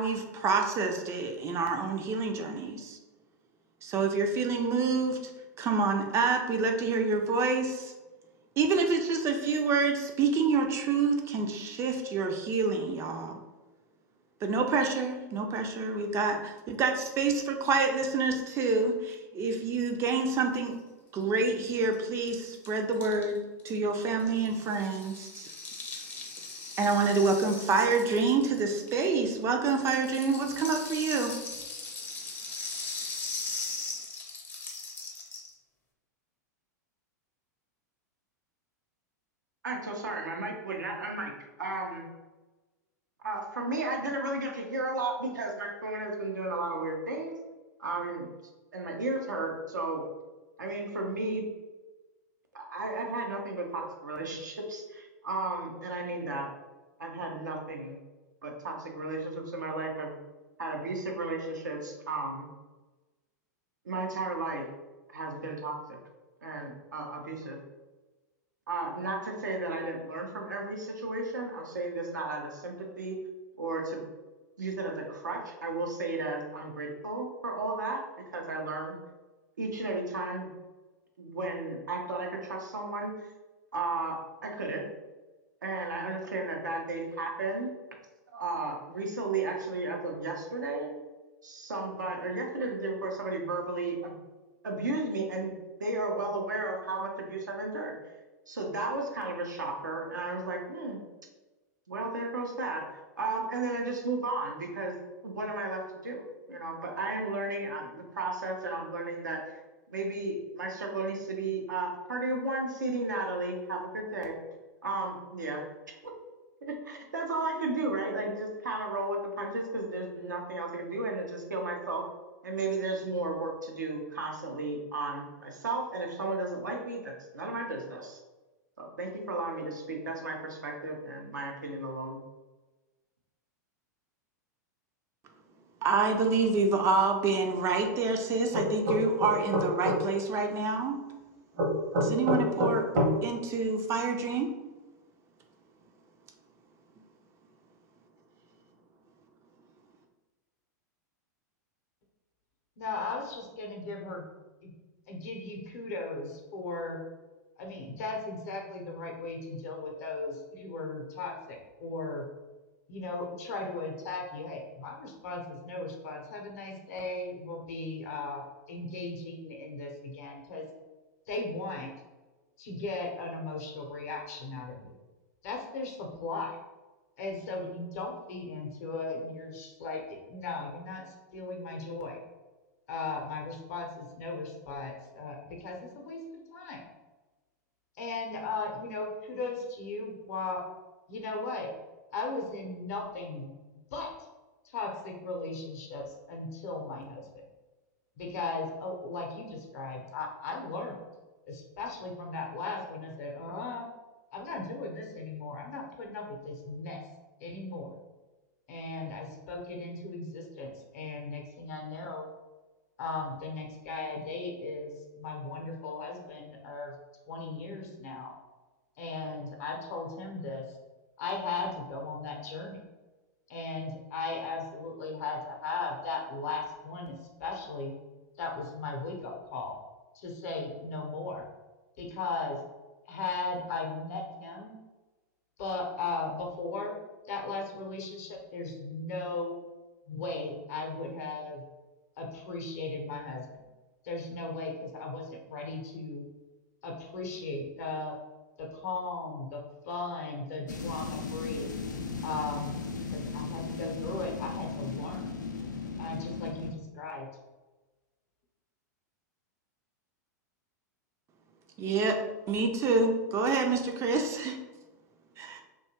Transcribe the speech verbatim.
we've processed it in our own healing journeys. So if you're feeling moved, come on up. We'd love to hear your voice. Even if it's just a few words, speaking your truth can shift your healing, y'all. But no pressure, no pressure. We've got, we've got space for quiet listeners too. If you gain something great here, please spread the word to your family and friends. And I wanted to welcome Fire Dream to the space. Welcome, Fire Dream. What's come up for you? I'm so sorry, my mic wouldn't out my mic. Um, uh, for me, I didn't really get to hear a lot because my phone has been doing a lot of weird things, um, and my ears hurt. So, I mean, for me, I, I've had nothing but toxic relationships, um, and I mean that. I've had nothing but toxic relationships in my life. I've had abusive relationships. Um, my entire life has been toxic and uh, abusive. Uh, not to say that I didn't learn from every situation. I'm saying this not out of sympathy or to use it as a crutch. I will say it as I'm grateful for all that because I learned each and every time when I thought I could trust someone, uh, I couldn't. And I understand that bad days happen. Uh, recently, actually, as of yesterday, somebody, or yesterday, the day before, somebody verbally ab- abused me, and they are well aware of how much abuse I've endured. So that was kind of a shocker. And I was like, hmm, well, there goes that. Um, and then I just move on because what am I left to do? You know, but I am learning uh, the process, and I'm learning that maybe my circle needs to be uh, party of one, seating Natalie. Have a good day. Um, yeah, that's all I could do, right? Like just kind of roll with the punches because there's nothing else I could do, and then just heal myself. And maybe there's more work to do constantly on myself. And if someone doesn't like me, that's none of my business. So thank you for allowing me to speak. That's my perspective and my opinion alone. I believe we've all been right there, sis. I think you are in the right place right now. Does anyone pour into Fire Dream? No, I was just going to give her, give you kudos for, I mean, that's exactly the right way to deal with those who are toxic or, you know, try to attack you. Hey, my response is no response. Have a nice day. We'll be uh, engaging in this again because they want to get an emotional reaction out of you. That's their supply. And so when you don't feed into it and you're just like, no, you're not stealing my joy. Uh, my response is no response uh, because it's a waste of time. And, uh, you know, kudos to you. Well, you know what? I was in nothing but toxic relationships until my husband. Because, oh, like you described, I, I learned, especially from that last one. I said, uh, I'm not doing this anymore. I'm not putting up with this mess anymore. And I spoke it into existence. And next thing I know, um, the next guy I date is my wonderful husband of twenty years now. And I told him this. I had to go on that journey. And I absolutely had to have that last one, especially. That was my wake up call to say no more. Because had I met him but uh, before that last relationship, there's no way I would have appreciated my husband. There's no way because I wasn't ready to appreciate the the calm, the fun, the drama free. Um, because I had to go through it. I had to learn, uh, just like you described. Yep, me too. Go ahead, Mister Chris.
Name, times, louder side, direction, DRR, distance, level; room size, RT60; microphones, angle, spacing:
voice 1, 0.0-3.0 3.8-5.2 5.6-7.9 8.6-13.4 14.4-20.7 21.1-23.4 23.6-25.5 26.8-31.3 135.8-141.0 142.0-142.9 143.2-144.5 261.8-262.2 262.5-264.6, right 4 dB, 30° right, 5 dB, 0.4 m, -27 dB
Rattle (instrument), 21.7-21.8 21.9-22.0 22.2-29.4 29.7-35.5, left 3 dB, 20° left, 0.5 m, -39 dB
voice 2, 39.6-41.3 41.6-42.1 43.2-47.3 47.8-48.3 48.7-50.0 50.6-51.4 52.5-56.5 57.0-58.0 58.4-60.2 60.6-62.5 63.8-64.7 65.1-66.0 66.4-67.6 68.7-73.2 73.6-74.1 74.6-78.0 78.3-79.0 79.6-80.5 81.2-83.3 83.7-84.8 85.6-87.7 88.3-90.9 91.4-94.1 94.6-98.0 98.5-101.0 101.9-105.0 105.2-106.2 106.5-109.4 109.9-114.4 114.8-116.1 116.6-122.1 122.4-128.2 128.8-132.2, right 2 dB, 85° right, 1 dB, 0.6 m, -34 dB
sound 1, 138.5-140.0 141.6-143.1, equal, 55° right, 0.8 m, -26 dB
voice 3, 152.8-154.2 154.6-154.7 155.1-157.0 157.6-162.2 162.9-170.7 171.3-171.9 172.6-175.0 175.4-176.6 177.2-181.0 181.3-182.2 182.9-186.2 186.5-186.8 188.0-190.6 191.1-191.7 192.1-194.1 194.6-197.4 198.2-201.0 201.5-203.9 204.3-207.0 207.4-207.9 208.7-212.3 213.0-216.9 217.3-218.3 219.0-220.7 221.2-222.8 223.5-228.0 228.4-229.8 230.1-231.4 232.0-232.6 233.1-234.8 235.6-237.0 237.3-239.6 240.1-241.6 242.2-243.4 244.0-246.3 246.8-248.2 248.6-251.7 252.2-252.8 253.1-255.3 256.0-257.3, left 3 dB, 60° left, 2 dB, 0.7 m, -37 dB
Big nuke, 250.7-256.7, left 4 dB, 85° left, 0.4 m, -36 dB
2.7 x 2.3 x 2.8 m, 1.2 s
figure-of-eight pair, 95°, 10 cm